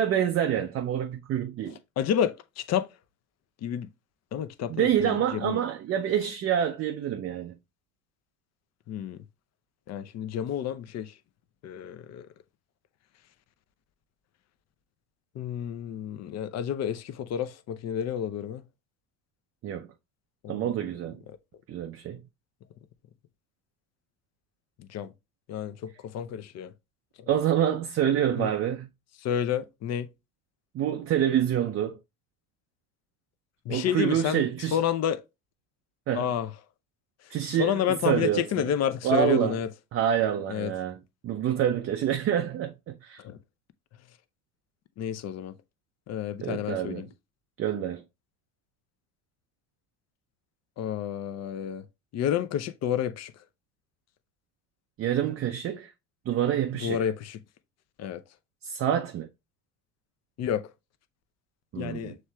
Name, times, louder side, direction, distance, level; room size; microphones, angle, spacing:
voice 1, 0.0-1.8 4.7-7.5 19.6-19.9 20.5-21.2 21.7-22.2 27.3-28.9 30.7-32.0 33.7-34.8 36.1-36.3 37.3-38.7 39.0-39.6 39.9-41.0 41.2-43.2 46.4-47.1 47.6-48.0 55.0-55.9 56.3-57.0 58.6-59.3 61.7-62.2, right 10 dB, 35° right, 0.5 m, -27 dB
voice 2, 2.0-2.9 3.6-3.9 4.3-5.6 8.9-9.2 9.9-11.1 11.6-12.3 15.3-18.6 20.4-20.7 24.8-25.1 25.5-26.7 27.2-27.3 28.4-28.5 29.2-30.1 33.6-35.2 36.1-36.5 37.5-39.7 40.5-40.7 43.2-43.4 45.0-45.5 46.1-47.1 50.8-51.8 52.1-53.3 56.8-57.4 58.0-58.2 60.4-60.6 61.8-62.2, left 9 dB, 40° left, 0.6 m, -30 dB
6.4 x 3.1 x 2.2 m
hypercardioid pair, 65°, 43 cm